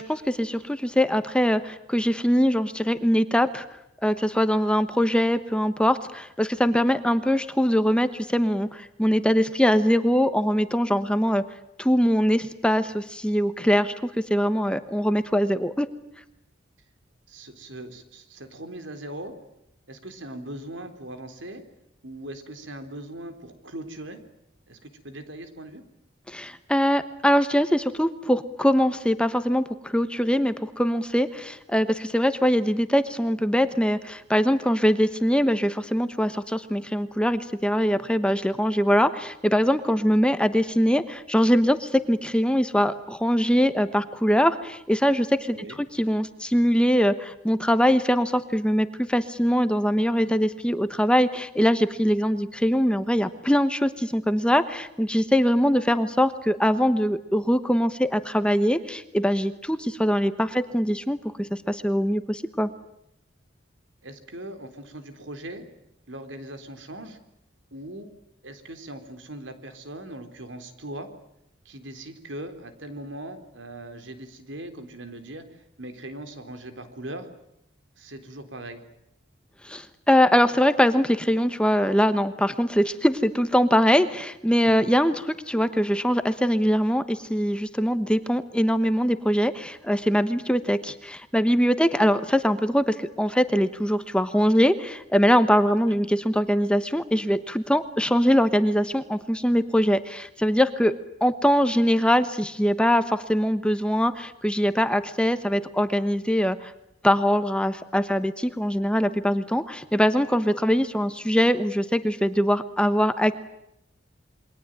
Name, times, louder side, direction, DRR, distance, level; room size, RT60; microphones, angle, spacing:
voice 1, 0.0-3.7 4.0-11.4 11.8-15.9 26.3-45.6 45.9-62.7 79.6-100.9 101.2-106.7 107.0-113.3, equal, 5° left, 11 dB, 1.1 m, -22 dB
voice 2, 17.3-19.3 19.9-21.6 22.0-24.2 24.7-25.8 45.5-45.8 64.0-65.6 66.1-67.2 67.7-68.1 68.4-71.1 71.7-77.3 78.0-78.8 95.6-96.0, right 1 dB, 80° right, 8 dB, 3.8 m, -40 dB
28.0 x 23.0 x 9.1 m, 0.81 s
head